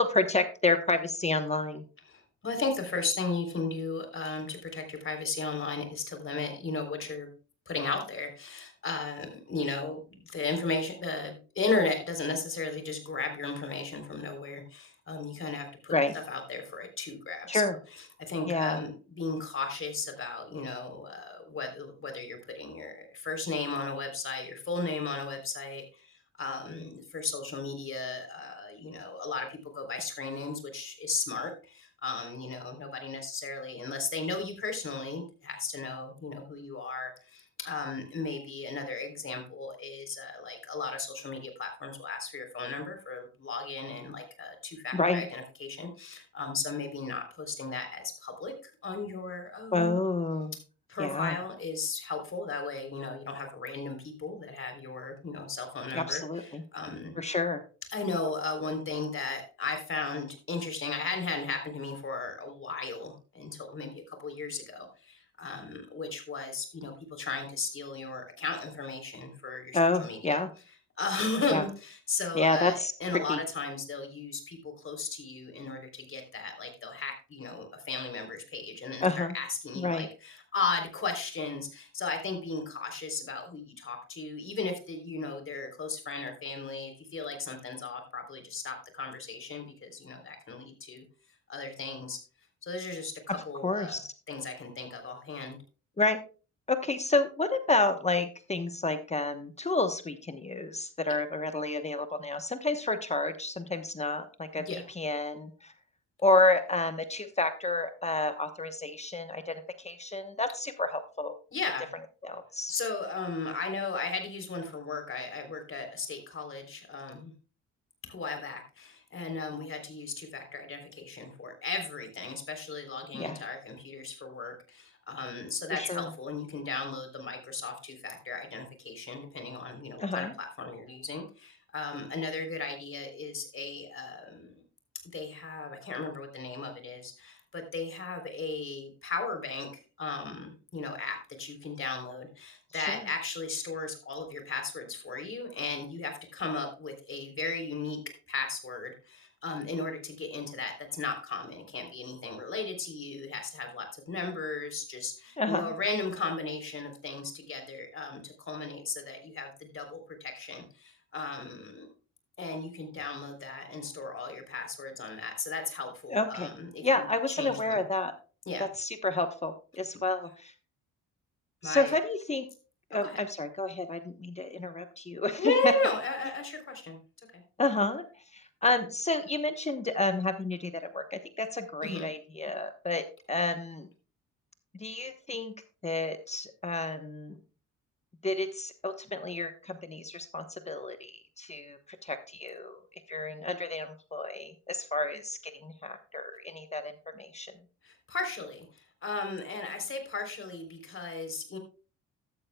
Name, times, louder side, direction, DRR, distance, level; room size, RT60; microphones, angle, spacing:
voice 1, 0.0-1.9 15.9-16.1 17.5-17.7 18.5-18.8 44.9-45.2 49.7-50.5 51.0-51.4 55.9-56.6 57.2-57.6 69.7-70.5 71.5-71.6 72.3-73.4 79.0-79.3 79.8-80.1 93.6-94.1 96.0-96.2 96.7-105.7 106.2-111.4 112.2-112.7 123.1-123.4 125.7-126.1 130.0-130.3 142.7-143.0 155.4-155.7 166.1-166.5 166.8-168.1 168.6-170.5 171.6-172.5 172.9-175.7 177.6-178.0 178.3-183.9 184.8-185.6 185.8-187.4 188.2-192.8 193.1-197.5, left 3 dB, 20° left, 9 dB, 1.1 m, -30 dB
voice 2, 2.1-7.3 7.7-17.6 18.2-50.0 50.9-57.2 57.9-70.4 71.0-91.0 91.5-92.2 92.6-94.0 94.3-95.6 101.1-101.2 104.6-104.8 111.5-111.9 112.7-117.3 118.0-134.6 134.9-161.9 162.4-167.8 168.5-168.7 171.6-171.9 172.9-173.2 175.4-177.0 181.8-182.1 197.8-201.6, left 4 dB, 45° left, 6 dB, 3.7 m, -36 dB
14.0 x 12.5 x 2.3 m, 0.35 s
cardioid pair, 90°, 30 cm